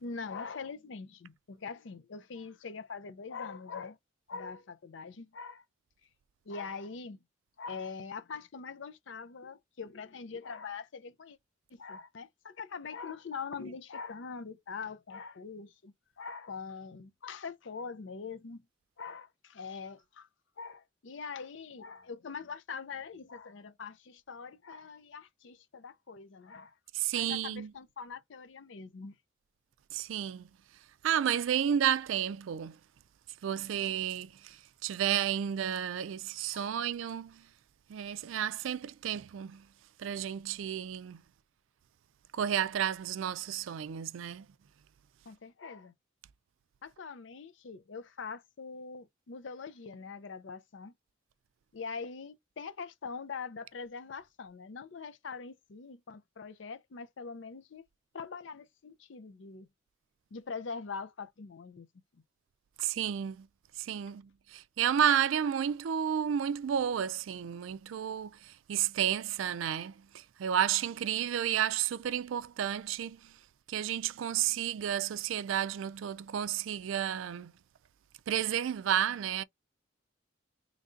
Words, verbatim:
Não, infelizmente, porque assim, eu fiz, cheguei a fazer dois anos, né, da faculdade, e aí é, a parte que eu mais gostava, que eu pretendia trabalhar, seria com isso, né? Só que acabei que no final eu não me identificando e tal, com o curso, com, com as pessoas mesmo. É, e aí, o que eu mais gostava era isso, era a parte histórica e artística da coisa, né? Sim. Mas acabei ficando só na teoria mesmo. Sim. Ah, mas ainda dá tempo. Se você tiver ainda esse sonho, é, há sempre tempo pra gente correr atrás dos nossos sonhos, né? Com certeza. Atualmente, eu faço museologia, né, a graduação. E aí tem a questão da, da preservação, né? Não do restauro em si, enquanto projeto, mas pelo menos de trabalhar nesse sentido, de, de preservar os patrimônios. Enfim. Sim, sim. E é uma área muito, muito boa, assim, muito extensa, né? Eu acho incrível e acho super importante que a gente consiga, a sociedade no todo consiga preservar, né,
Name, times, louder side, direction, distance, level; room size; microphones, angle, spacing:
voice 1, 0.0-4.0 4.3-5.6 6.5-7.2 7.6-11.4 11.7-18.7 19.0-20.3 20.6-26.7 27.2-29.2 36.5-36.8 45.3-45.9 46.8-50.9 51.7-57.8 58.1-59.7 60.3-61.9 62.1-62.2, left 5 dB, 65° left, 0.5 m, -43 dB
voice 2, 26.9-27.7 29.9-30.5 31.0-32.8 33.4-37.5 37.9-39.7 40.0-41.2 42.3-44.5 62.8-63.5 63.8-73.4 73.7-77.5 78.3-79.4, right 9 dB, 75° right, 0.3 m, -32 dB
3.2 x 2.6 x 3.6 m
head